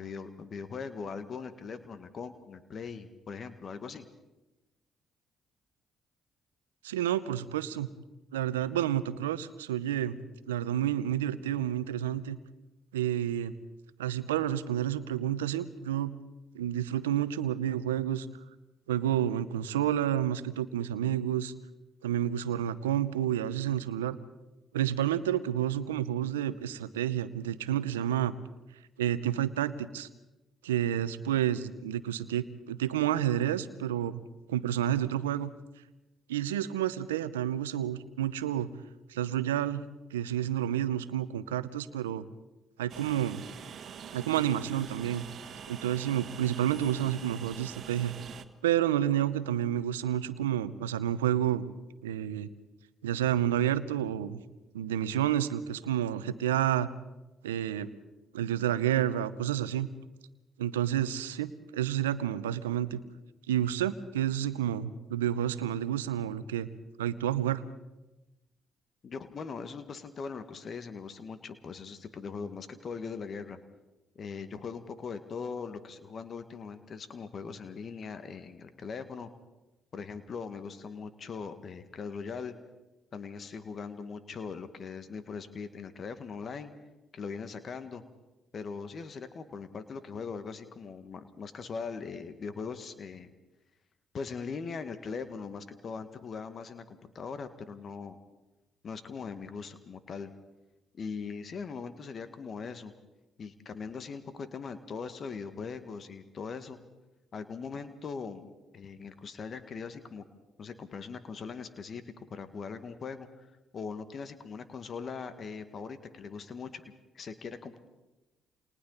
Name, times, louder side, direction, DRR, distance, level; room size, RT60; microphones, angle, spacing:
voice 1, 0.0-4.0 69.0-73.6 74.2-79.3 79.9-82.5 83.1-86.7 87.1-88.0 88.5-93.3 94.1-98.2 98.8-100.3 100.9-102.9 103.4-106.8 107.3-110.2 110.6-116.8 117.1-117.8, left 5 dB, 50° left, 10 dB, 1.8 m, -40 dB
voice 2, 6.8-7.9 8.3-10.2 10.5-12.4 12.9-13.5 14.0-16.2 16.5-18.3 18.9-21.5 22.0-24.2 24.7-28.3 29.0-30.1 30.6-34.2 34.5-35.5 36.3-38.7 39.1-39.8 40.1-42.2 42.8-43.4 44.1-45.2 45.7-48.1 48.6-51.6 52.0-52.5 53.0-54.4 54.7-56.9 57.4-57.9 58.3-59.9 60.6-63.0 63.5-66.7 67.0-67.6, right 11 dB, 90° right, 14 dB, 0.9 m, -30 dB
Train, 42.9-48.4, right 7 dB, 55° right, 1.7 m, -44 dB
29.0 x 28.0 x 4.1 m, 1.0 s
hypercardioid pair, 45°, 0 cm